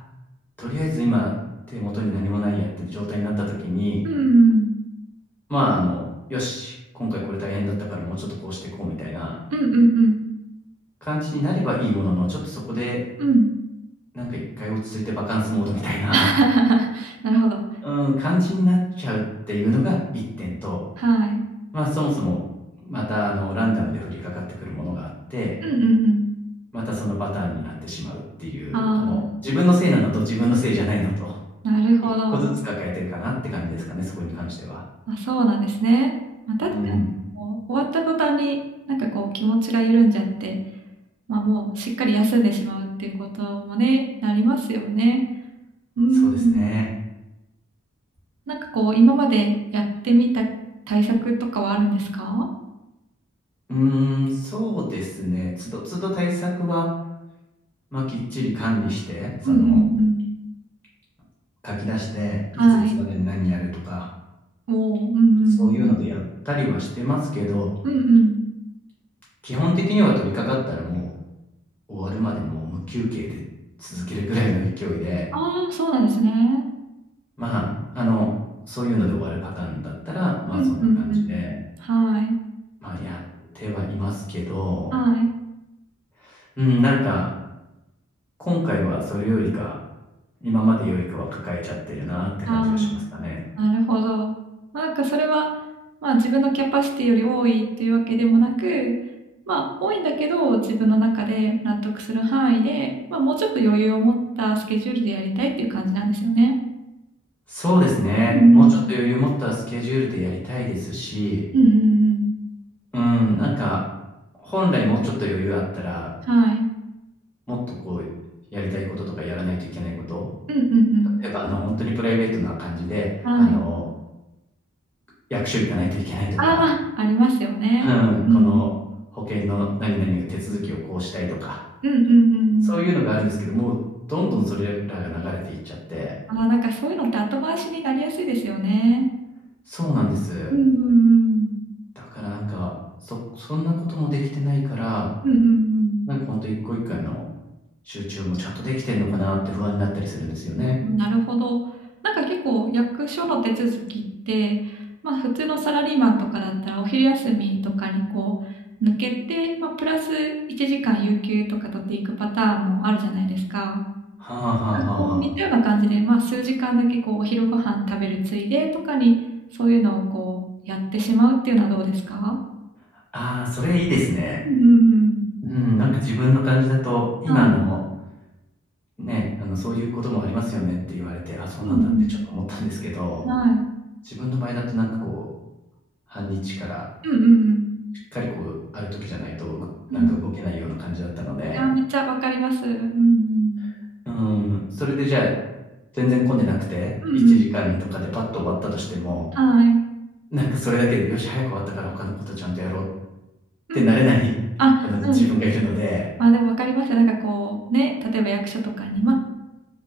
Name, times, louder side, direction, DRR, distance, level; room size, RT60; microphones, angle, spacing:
voice 1, 0.6-1.3 1.7-4.0 5.5-6.0 6.3-9.4 11.0-13.0 14.1-16.3 17.8-20.8 21.7-22.4 22.8-25.6 26.7-31.4 32.0-34.8 36.7-37.1 46.2-46.9 53.7-56.9 57.9-59.8 61.6-64.1 65.6-67.7 69.4-71.1 71.9-73.4 73.8-75.3 77.4-78.3 78.7-81.5 82.8-84.9 86.2-87.3 88.4-89.7 90.4-93.4 107.5-111.5 112.9-113.8 114.4-116.1 117.5-118.0 118.5-120.3 121.2-123.1 123.4-123.8 125.3-126.7 127.8-128.7 129.1-131.6 132.7-133.8 134.1-136.2 139.7-140.5 142.0-142.7 143.0-145.1 146.1-147.2 147.9-150.8 164.2-165.3 173.1-174.4 175.4-177.8 179.0-181.9 182.3-183.2 184.0-185.3 186.1-186.8 188.1-189.7 189.9-191.7 194.1-195.3 195.9-199.3 200.3-202.8 203.7-204.3 204.8-206.1, left 1 dB, 10° left, -7 dB, 0.4 m, -24 dB
voice 2, 4.0-4.7 9.5-10.3 13.2-13.5 16.1-17.6 21.0-21.4 25.6-26.3 28.7-29.3 31.6-32.6 35.1-36.1 36.5-37.0 37.4-38.6 38.9-40.6 41.3-45.2 46.0-46.8 48.5-50.4 50.9-52.5 59.4-60.2 62.6-63.0 64.7-65.9 67.8-68.4 75.3-76.7 80.5-81.3 81.8-82.4 84.9-85.3 92.5-93.0 93.6-94.3 94.7-95.5 96.0-98.9 99.5-106.5 108.3-108.9 111.5-112.3 116.3-116.7 120.5-121.1 123.2-123.6 126.4-127.9 128.3-128.6 131.8-132.8 136.3-139.1 140.5-141.5 145.2-146.0 150.8-151.6 152.0-154.8 155.0-158.3 158.8-163.8 164.7-169.1 169.6-172.4 174.4-175.2 177.3-177.6 181.6-182.2 183.2-183.6 187.0-187.7 189.9-190.2 191.5-193.6 197.0-197.4 199.4-199.8 203.7-203.8 204.6-205.2 206.2-209.2, right 2 dB, 80° right, 3 dB, 0.4 m, -20 dB
2.2 x 2.2 x 2.4 m, 0.94 s
head